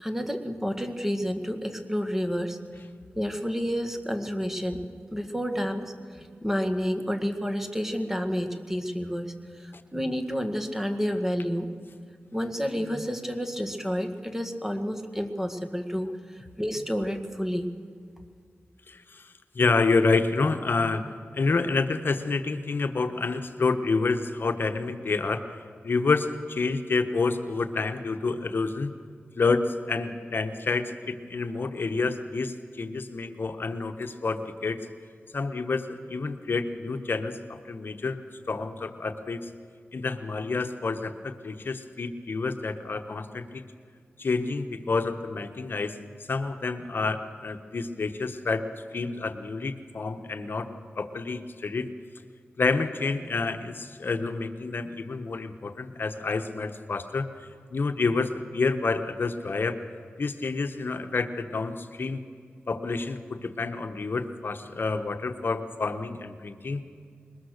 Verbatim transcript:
Another important reason to explore rivers carefully is conservation. Before dams, mining, or deforestation damage these rivers, we need to understand their value. Once a river system is destroyed, it is almost impossible to restore it fully. Yeah, you're right. You know, uh, and you know another fascinating thing about unexplored rivers is how dynamic they are. Rivers change their course over time due to erosion, floods, and landslides. In, in remote areas, these changes may go unnoticed for decades. Some rivers even create new channels after major storms or earthquakes. In the Himalayas, for example, glaciers feed rivers that are constantly changing because of the melting ice. Some of them are uh, these glaciers fed streams are newly formed and not properly studied. Climate change uh, is uh, you know, making them even more important as ice melts faster. New rivers appear while others dry up. These changes, you know, affect the downstream population who depend on river fast, uh, water for farming and drinking.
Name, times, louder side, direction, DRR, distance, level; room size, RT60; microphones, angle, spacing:
voice 1, 0.0-2.6 3.2-4.8 5.1-11.7 12.3-17.7, equal, 10° right, 6 dB, 1.9 m, -30 dB
voice 2, 18.9-21.1 21.3-25.5 25.8-28.9 29.4-34.8 35.3-38.2 38.5-39.5 39.9-43.6 44.2-46.0 46.3-48.6 48.9-51.9 52.6-57.3 57.7-59.8 60.2-62.2 62.7-66.8, left 3 dB, 60° left, 8 dB, 1.1 m, -28 dB
22.0 x 20.5 x 6.5 m, 2.1 s
wide cardioid pair, 70°, 4 cm